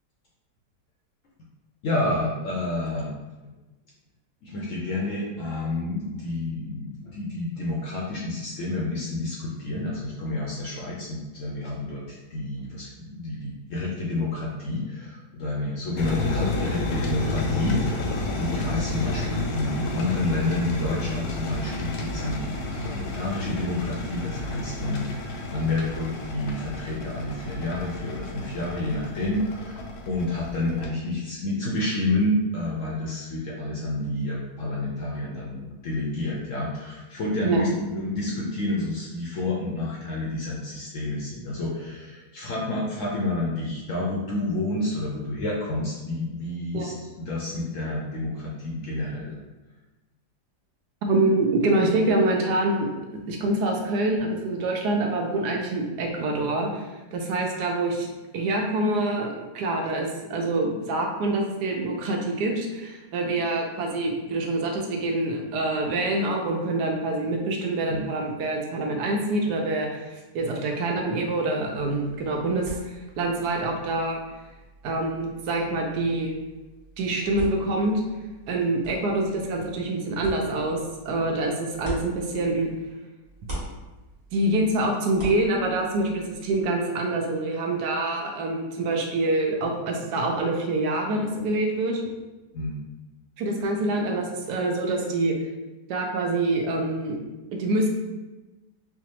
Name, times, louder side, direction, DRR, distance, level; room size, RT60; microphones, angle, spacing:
voice 1, 1.8-3.1 4.4-49.4 65.7-65.8 67.9-68.1 92.5-92.8, left 2 dB, 65° left, -3 dB, 0.8 m, -29 dB
sound 1, 16.0-30.9, left 2 dB, 80° left, 1.2 m, -31 dB
voice 2, 51.0-52.9 53.3-74.2 74.8-76.3 77.0-77.9 78.5-80.8 81.0-82.7 84.3-92.0 93.4-95.4 95.9-97.2 97.5-97.9, right 2 dB, 75° right, 1 dB, 1.1 m, -26 dB
sound 2, 71.7-82.9 83.2-86.6, right 1 dB, 55° right, 1.5 m, -43 dB
4.8 x 2.1 x 2.9 m, 1.1 s
omnidirectional pair, 1.8 m